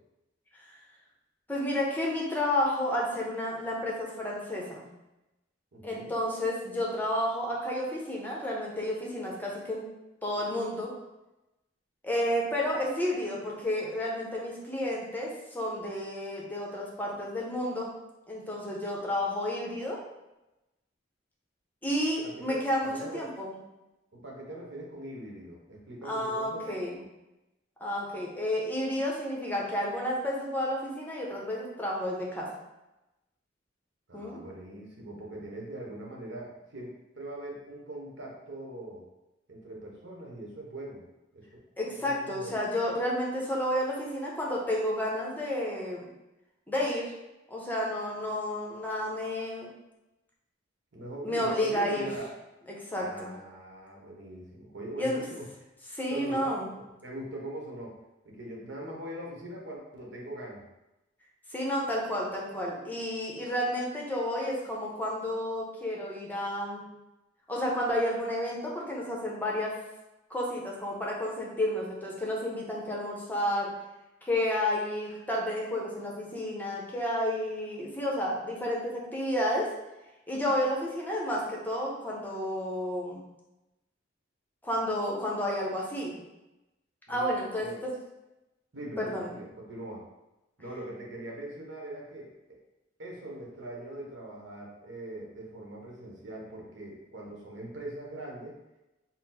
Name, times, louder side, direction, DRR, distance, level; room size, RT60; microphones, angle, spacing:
voice 1, 1.5-4.9 5.8-9.8 10.2-10.9 12.0-17.9 18.3-20.0 21.8-23.6 26.0-27.0 27.8-32.5 34.1-34.4 41.8-46.1 46.7-47.1 47.5-49.7 51.2-52.1 52.7-53.3 55.0-55.2 55.9-56.7 61.5-66.8 67.5-69.7 70.3-73.7 74.2-79.6 80.3-83.2 84.6-86.2 87.1-87.9 89.0-89.4, left 1 dB, 10° left, -3 dB, 0.7 m, -31 dB
voice 2, 5.7-6.1 22.2-23.3 24.1-26.6 34.1-39.0 39.5-41.0 41.3-41.5 41.9-42.6 50.9-52.2 53.0-55.4 56.1-58.0 58.2-60.6 87.1-87.8 88.7-90.1 90.6-92.6 93.0-98.6, right 1 dB, 65° right, -2 dB, 1.0 m, -42 dB
4.1 x 2.0 x 4.1 m, 0.98 s
head